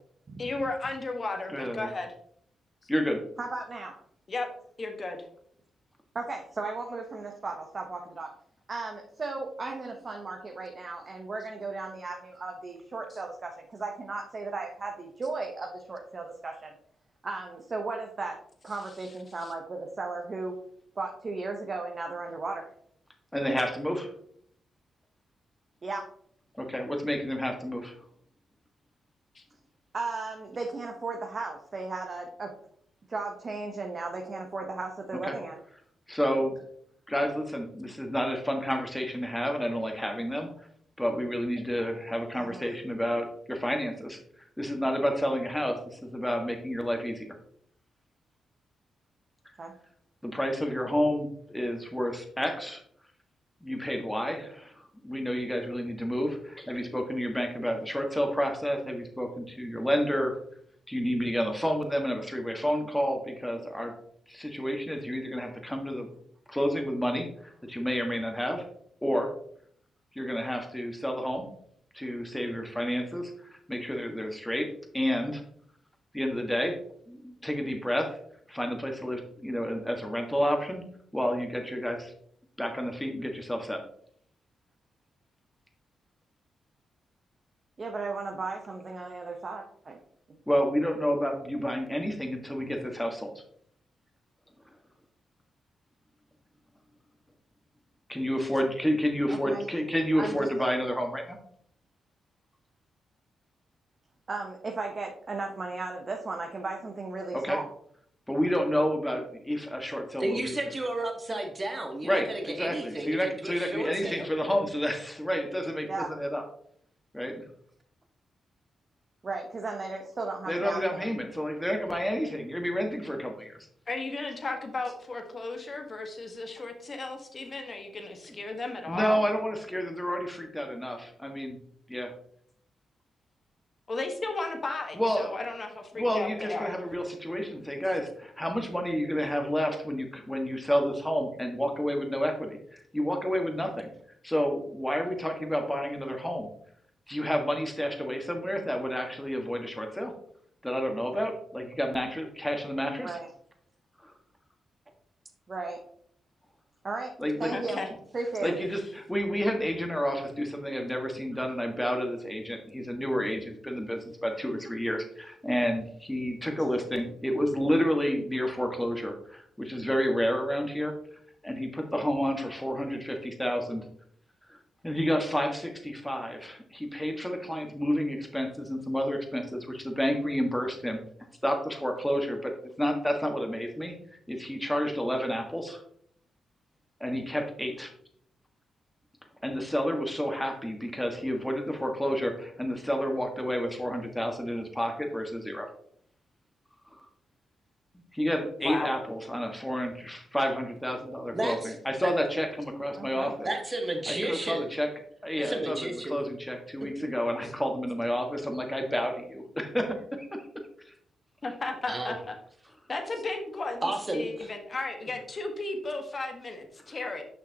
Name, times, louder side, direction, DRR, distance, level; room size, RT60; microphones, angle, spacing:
voice 1, 0.4-2.1 4.3-4.5 4.8-5.3 13.1-13.2 19.4-19.5 29.3-29.4 123.9-129.2 133.9-136.7 157.5-157.9 158.4-158.5 198.6-198.9 207.4-207.5 211.4-212.3 212.9-217.2, left 3 dB, 45° left, 4 dB, 1.5 m, -34 dB
voice 2, 1.5-1.9 2.9-3.2 23.3-24.1 26.6-28.0 35.2-35.4 36.1-36.6 37.1-40.5 41.0-44.2 44.6-47.4 50.2-52.8 53.6-60.3 60.9-63.9 64.3-66.1 66.5-67.3 67.6-68.7 69.0-69.3 70.1-71.5 71.9-74.7 74.9-75.4 76.1-76.8 77.1-78.2 78.5-80.8 81.1-82.1 82.6-83.8 90.5-93.3 98.1-101.4 107.3-107.6 108.3-110.6 112.0-116.4 117.1-117.5 120.5-123.5 128.9-131.6 131.9-132.1 134.9-135.3 135.9-143.9 144.2-146.5 147.1-150.1 150.6-153.2 154.0-154.1 157.2-157.5 158.4-170.9 171.4-173.8 174.5-174.6 174.8-181.0 181.4-182.5 182.8-183.9 184.3-185.8 187.0-187.9 189.4-195.7 196.9-197.0 198.1-203.5 204.1-204.9 205.2-210.4, equal, 10° left, 3 dB, 1.7 m, -30 dB
voice 3, 3.4-3.9 6.1-8.3 8.7-16.7 17.2-18.4 18.6-20.5 21.0-22.6 25.8-26.0 29.9-32.5 33.1-35.6 42.3-42.7 49.6-49.7 87.8-90.0 99.3-99.7 100.1-100.5 104.3-107.7 115.9-116.1 119.2-121.1 153.0-153.3 155.5-155.8 156.8-157.1 157.4-157.8 158.1-158.5 198.7-198.8 203.0-203.3, right 3 dB, 45° right, 2 dB, 1.0 m, -35 dB
voice 4, 110.2-114.3 201.3-201.7 202.0-202.1 203.4-204.7 205.4-206.2 206.8-207.1 211.9-212.1 213.8-214.5, right 1 dB, 30° right, 4 dB, 1.6 m, -33 dB
6.8 x 5.8 x 2.9 m, 0.63 s
supercardioid pair, 55°, 0 cm